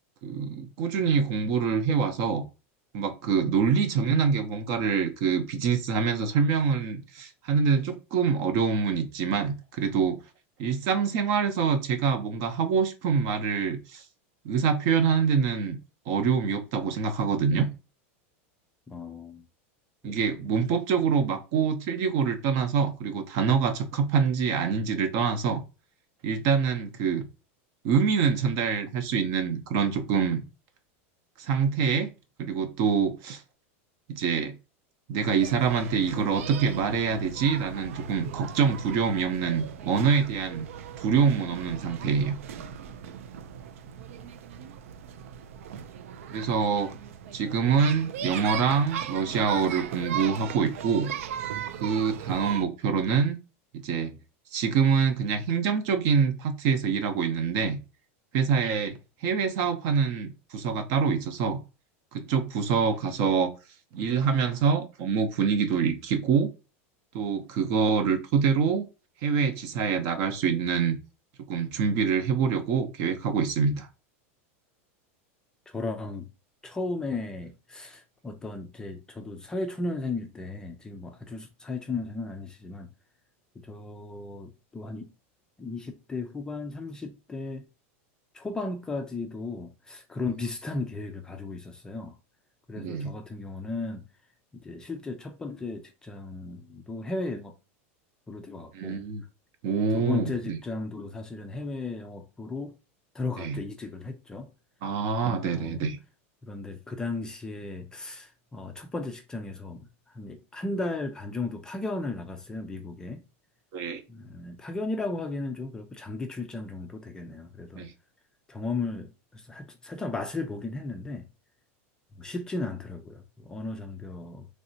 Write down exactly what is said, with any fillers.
그 꾸준히 공부를 해와서 막 그 논리 정연한 게 뭔가를 그 비즈니스 하면서 설명을 하는 데는 조금 어려움은 있지만 그래도 일상생활에서 제가 뭔가 하고 싶은 말을 의사 표현하는 데는 어려움이 없다고 생각하거든요. 어, 이게 문법적으로 맞고 틀리고를 떠나서 그리고 단어가 적합한지 아닌지를 떠나서 일단은 그 의미는 전달할 수 있는 그런 조금 상태에 그리고 또 이제 내가 이 사람한테 이걸 어떻게 말해야 되지라는 조금 걱정, 두려움이 없는 언어에 대한 두려움은 없는 상태예요. 그래서 지금은 영어랑 러시아어를 공부하고 있고 그 다음 목표로는 이제 지금은 그냥 행정적인 파트에서 일하고 있는데 회사에 해외 사업하는 부서가 따로 있어서 그쪽 부서 가서 일하면서 업무 분위기도 익히고 또 그거를 토대로 해외 지사에 나갈 수 있는 조금 준비를 해보려고 계획하고 있습니다. 저랑 처음에 어떤 제 저도 사회초년생일 때 지금 뭐 아주 사회초년생은 아니시지만 저도 한 이십 대 후반, 삼십 대 초반까지도 그런 비슷한 계획을 가지고 있었어요. 그래서 저 네, 같은 경우는 이제 실제 첫 번째 직장도 해외 영업으로 들어갔고 음, 두 오, 번째 네, 직장도 사실은 해외 영업으로 들어갔죠. 네. 이직을 했죠. 아, 네네네. 어, 그런데 그 당시에 어, 첫 번째 직장에서 한, 한 달 반 정도 파견을 나갔어요, 미국에. 네, 음, 파견이라고 하기에는 좀 그렇고 장기 출장 정도 되겠네요. 그래도 네. 경험을 살- 살짝 맛을 보긴 했는데 쉽지는 않더라고요. 언어 장벽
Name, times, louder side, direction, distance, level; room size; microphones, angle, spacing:
voice 1, 0.2-2.4 2.9-10.2 10.6-14.0 14.4-15.8 16.1-17.7 20.0-25.6 26.2-27.3 27.8-30.4 31.4-32.1 32.4-33.4 34.1-34.6 35.1-40.7 41.0-42.4 46.3-46.9 47.3-51.1 51.7-53.4 53.7-54.2 54.5-57.8 58.3-61.6 62.1-63.5 63.9-66.5 67.1-68.8 69.2-71.0 71.5-73.9 92.7-93.1 98.7-99.2 99.6-100.6 103.4-103.6 104.8-106.0 113.7-114.0 117.8-117.9, right 6 dB, 50° right, 0.7 m, -25 dB
voice 2, 18.9-19.4 20.0-20.5 75.7-76.3 76.6-82.9 83.6-85.1 85.6-87.7 88.3-92.1 92.7-94.0 94.5-97.5 98.3-99.0 99.9-102.7 103.1-104.5 105.2-105.8 106.4-113.2 114.1-117.9 118.5-121.3 122.2-124.5, left 3 dB, 10° left, 0.3 m, -35 dB
sound 1, 35.4-52.6, right 8 dB, 90° right, 0.4 m, -38 dB
3.2 x 2.7 x 2.7 m
supercardioid pair, 150°, 7 cm